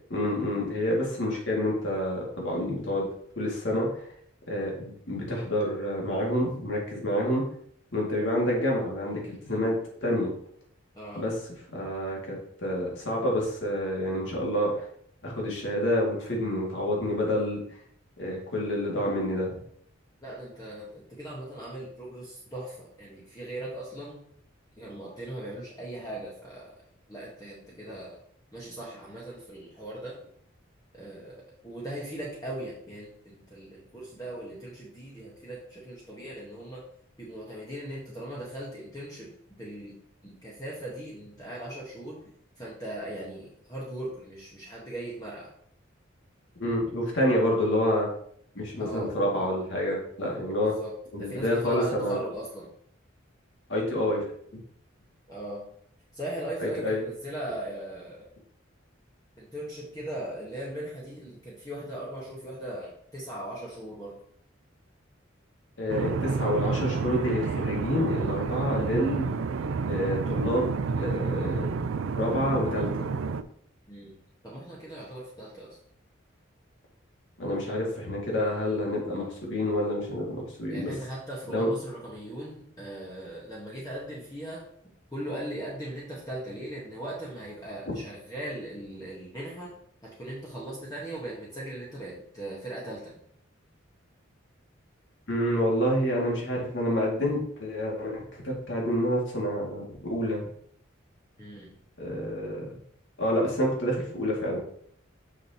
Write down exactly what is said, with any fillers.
إمم، إمم. هي بس المشكلة إن أنت طبعًا بتقعد طول السنة آآ بتحضر معاهم، مركّز معاهم، وأنت بيبقى عندك جامعة وعندك التزامات تانية. اه. بس فكانت صعبة، بس يعني إن شاء الله آخد الشهادة وتفيدني وتعوضني بدل آه، كل اللي ضاع مني ده. لا ده انت انت كده عامة عامل بروجرس تحفة، يعني في غيرك اصلا كانوا مقضينها ما بيعملوش اي حاجة. ف لا انت انت كده ماشي صح عامة في الحوار ده. آه، وده هيفيدك قوي يعني، يعني انت ال- الكورس ده والانترنشيب دي دي هتفيدك بشكل مش طبيعي، لان هم بيبقوا معتمدين ان انت طالما دخلت انترنشيب بالكثافه دي، ان انت قاعد 10 شهور، فانت يعني هارد وركر، مش مش حد جاي يتمرقع. مم. وفي تانية برضو اللي هو مش مثلا اه في رابعة ولا حاجة، لا يعني اللي هو بالظبط، من ده في ناس البداية بتدخل بعد خالص أنا التخرج اصلا. أي تي أي. اه صحيح، الاي أي تي اي تي كانت أي. منزله انترنشيب كده، اللي هي المنحه دي اللي كان في واحده اربع شهور، في واحده تسعة او 10 شهور برضه. آه، التسعة والعشر شهور دي للخريجين، الأربعة للطلاب رابعة وتالتة. مم. طب ما احنا كده يعتبر في ثالثه اصلا. أنا مش عارف إحنا كده هل هنبقى محسوبين ولا مش هنبقى محسوبين، يعني احنا بس حتى في رواد لو. مصر الرقميون، آه لما جيت اقدم فيها كله قال لي قدم ان انت في ثالثه. ليه؟ لان وقت ما هيبقى شغال ال- المنحه هتكون انت خلصت تانية وبقت متسجل ان انت بقت آه، فرقه ثالثه. مم، والله أنا مش عارف، أنا لما قدمت أنا كتبت عادي إن أنا في سنة أولى. امم. آه آه، لا بس أنا كنت داخل في أولى فعلا.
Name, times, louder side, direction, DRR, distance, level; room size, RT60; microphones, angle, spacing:
voice 1, 0.1-3.1 3.4-4.1 4.5-7.4 7.9-9.7 10.0-10.3 11.2-11.3 11.7-14.9 15.2-17.6 18.2-19.6 46.6-48.1 48.5-50.7 51.1-52.2 53.7-54.2 56.6-57.0 65.8-69.3 69.9-71.7 72.2-73.2 77.4-80.9 81.5-81.7 95.3-100.5 102.0-102.8 103.2-104.6, equal, 65° left, -2 dB, 2.2 m, -28 dB
voice 2, 20.2-24.2 24.8-26.7 27.1-28.2 28.5-30.2 30.9-36.8 37.2-39.3 39.6-40.0 40.2-42.2 42.6-45.5 48.8-49.1 50.6-52.7 55.3-55.7 56.1-58.3 59.4-64.2 73.9-75.8 80.7-84.6 85.1-89.7 90.0-93.1 101.4-101.7, right 1 dB, 20° left, -6 dB, 1.3 m, -39 dB
sound 1, 65.9-73.4, right 4 dB, 80° right, 0.4 m, -30 dB
6.5 x 6.3 x 2.9 m, 0.64 s
head